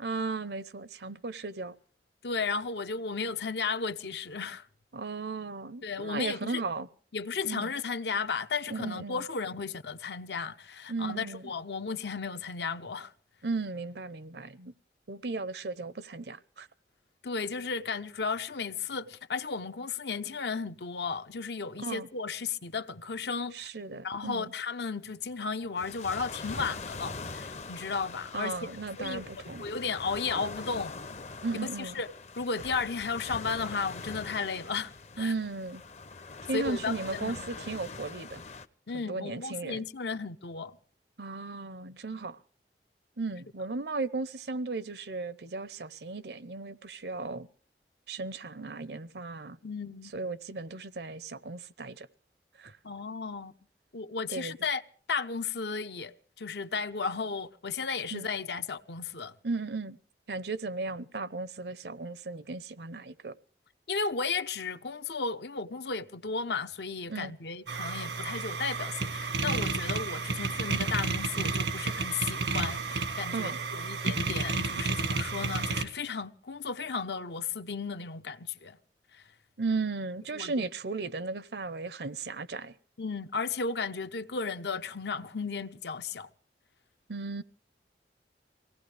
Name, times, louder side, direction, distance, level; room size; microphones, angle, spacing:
voice 1, 0.0-1.8 4.9-6.9 7.4-7.7 8.7-9.2 10.9-11.5 13.4-14.7 15.1-16.7 21.8-22.1 23.5-24.5 28.3-29.7 31.4-32.0 35.2-35.8 36.5-38.4 38.9-39.9 41.2-42.4 43.2-47.5 48.1-49.6 50.1-52.1 52.6-52.8 54.3-54.6 58.1-58.3 59.4-60.0 60.3-63.4 67.1-67.3 73.3-73.6 79.6-82.8 87.1-87.4, right 3 dB, 70° right, 0.8 m, -36 dB
voice 2, 2.2-4.7 5.8-6.6 7.1-13.1 17.2-23.7 24.0-28.5 29.0-29.2 29.6-31.0 31.8-32.1 32.4-35.3 36.5-37.5 38.9-40.8 49.6-50.1 52.8-53.5 53.9-54.8 55.1-59.3 63.9-78.8 79.1-79.2 80.3-80.7 83.0-86.3, left 5 dB, 75° left, 0.9 m, -34 dB
sound 1, 25.8-38.7, left 3 dB, 40° left, 0.7 m, -43 dB
sound 2, 67.7-75.8, right 3 dB, 90° right, 1.7 m, -31 dB
24.0 x 17.5 x 3.4 m
head